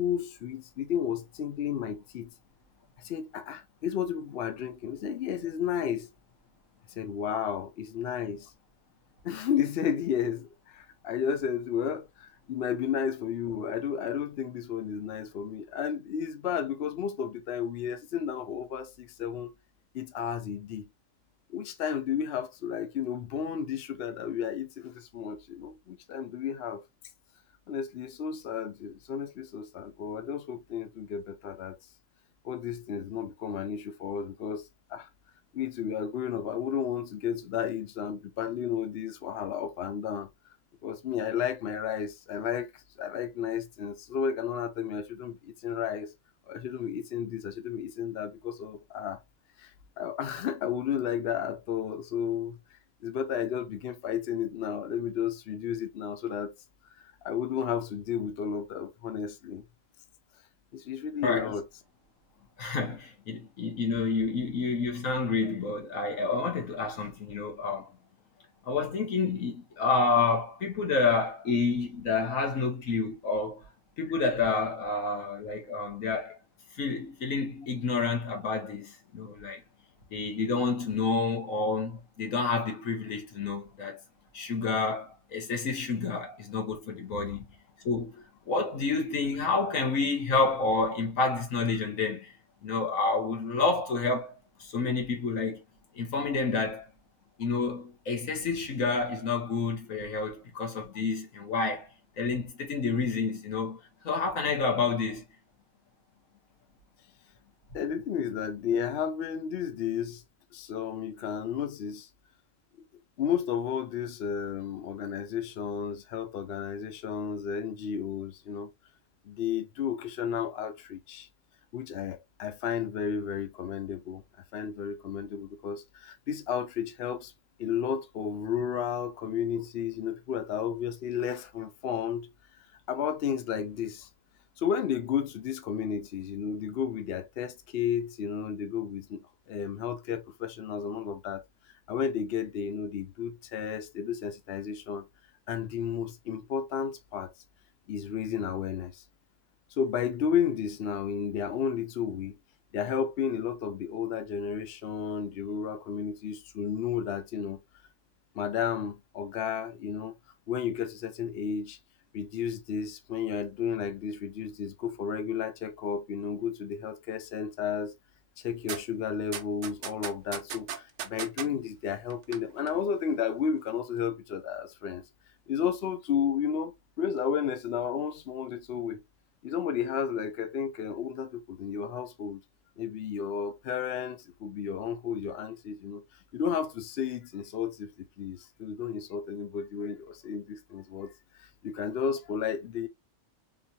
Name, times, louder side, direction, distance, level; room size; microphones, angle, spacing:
voice 1, 0.0-2.3 3.0-6.1 7.0-8.5 9.2-19.5 19.9-20.9 21.5-26.8 27.7-31.8 32.4-35.1 35.5-40.3 40.8-46.1 46.5-49.2 49.6-52.6 53.0-56.5 57.2-59.6 60.7-61.6 107.7-110.2 110.5-112.1 113.2-118.7 119.3-121.3 121.7-124.2 124.5-127.3 127.6-132.3 132.9-134.1 134.6-141.4 141.9-145.1 145.5-147.3 147.9-149.0 149.8-152.4 152.7-157.6 158.3-160.1 160.5-161.8 162.1-167.9 168.4-175.0 175.5-179.0 179.4-182.4 182.8-187.9 188.2-191.1 191.4-192.9, left 8 dB, 60° left, 0.8 m, -32 dB
voice 2, 61.2-61.5 62.6-67.9 68.7-73.6 74.0-76.4 76.7-79.6 80.1-84.0 84.3-87.5 87.8-92.3 92.6-95.6 95.9-96.9 97.4-101.9 102.2-105.2, left 4 dB, 80° left, 1.5 m, -29 dB
sound 1, 168.7-168.8 169.3-171.5 172.1-172.4 172.7-172.8, right 8 dB, 65° right, 0.9 m, -36 dB
3.7 x 2.7 x 2.7 m
omnidirectional pair, 1.4 m